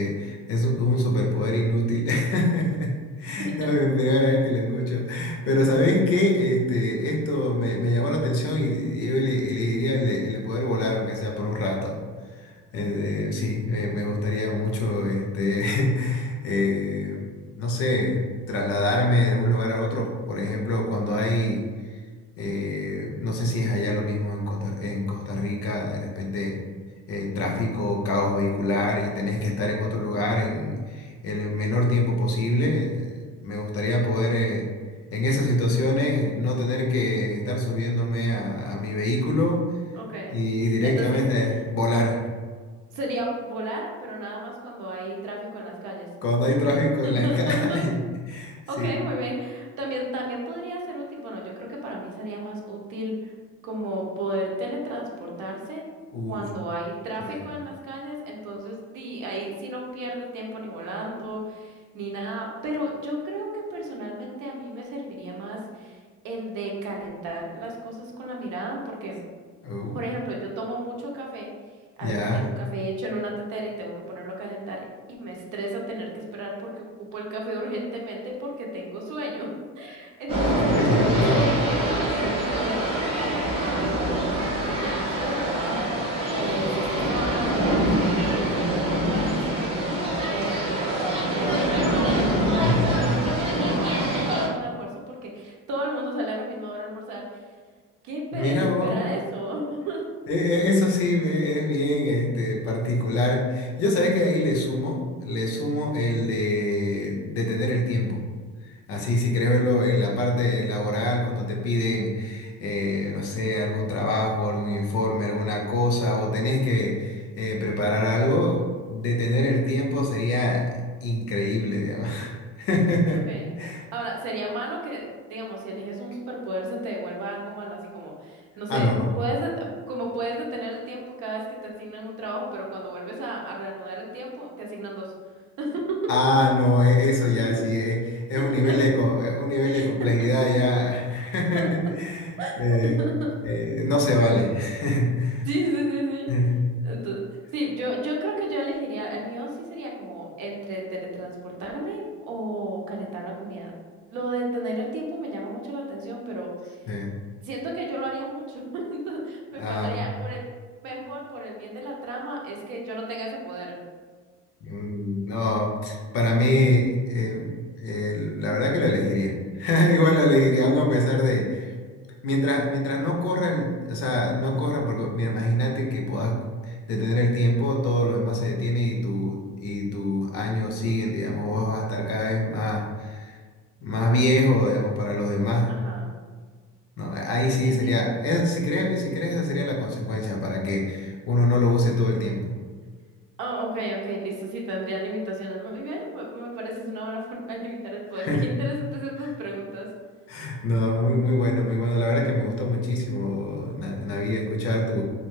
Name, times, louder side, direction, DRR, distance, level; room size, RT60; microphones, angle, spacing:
voice 1, 0.0-12.0 12.4-17.3 17.6-21.6 21.9-22.0 22.4-26.6 27.1-33.2 33.4-34.6 35.1-39.8 40.3-42.2 46.2-49.0 56.1-56.5 57.2-57.5 69.6-70.0 72.0-72.6 80.5-81.7 92.6-93.0 98.3-99.1 100.3-108.2 108.6-120.7 121.0-123.3 123.6-123.9 128.7-129.1 136.1-143.0 143.4-145.5 146.3-146.7 156.9-157.1 159.5-160.1 164.6-171.7 172.2-183.4 183.8-185.8 187.0-192.6 198.2-198.6 199.2-199.3 200.3-205.0, left 1 dB, 50° left, 0 dB, 0.5 m, -24 dB
voice 2, 39.9-40.4 40.8-41.2 42.9-46.1 46.5-46.7 47.0-47.8 48.7-53.3 53.6-55.9 56.3-69.2 69.9-71.5 72.0-79.5 79.8-97.4 98.0-100.0 123.3-125.0 125.3-128.9 129.2-135.1 135.6-136.0 138.6-138.7 139.7-139.9 142.4-143.1 145.5-146.3 146.8-147.2 147.5-153.7 154.1-156.8 157.4-160.4 160.8-163.8 185.7-186.1 187.6-188.0 192.2-192.3 193.4-199.9, right 1 dB, 90° right, -1 dB, 0.7 m, -33 dB
sound 1, 80.3-94.5, right 1 dB, 20° right, 0.4 m, -25 dB
2.3 x 2.2 x 3.0 m, 1.5 s
cardioid pair, 175°, 29 cm